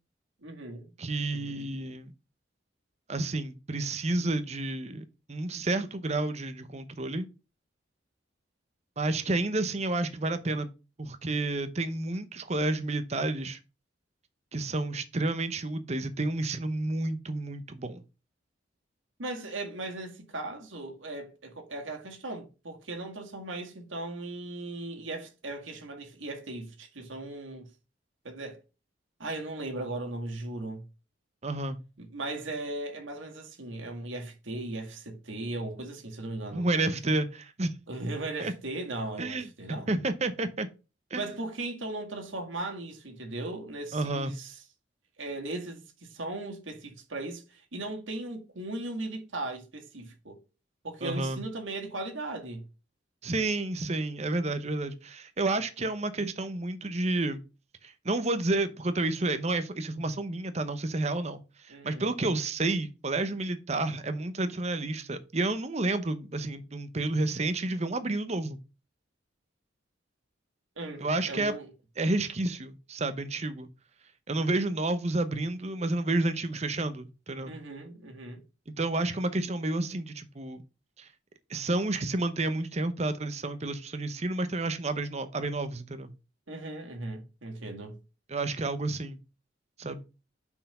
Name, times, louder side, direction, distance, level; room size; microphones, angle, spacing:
voice 1, 0.4-0.9 1.3-1.6 19.2-27.7 28.2-28.6 29.2-30.8 32.0-36.7 37.9-39.9 41.2-44.6 45.2-50.4 50.8-52.6 61.7-62.1 70.8-71.7 77.5-78.4 86.5-88.0, right 2 dB, 90° right, 1.8 m, -38 dB
voice 2, 1.0-2.1 3.1-7.3 9.0-10.7 11.0-13.6 14.5-18.0 31.4-31.8 36.5-37.7 38.4-38.5 39.2-39.5 39.9-40.7 41.1-41.3 43.9-44.3 51.0-51.4 53.2-57.4 57.8-68.6 71.0-71.5 72.0-73.7 74.3-77.6 78.7-80.6 81.0-81.1 81.5-86.1 88.3-89.2 89.8-90.0, right 2 dB, 35° right, 0.8 m, -30 dB
5.7 x 4.5 x 5.5 m
head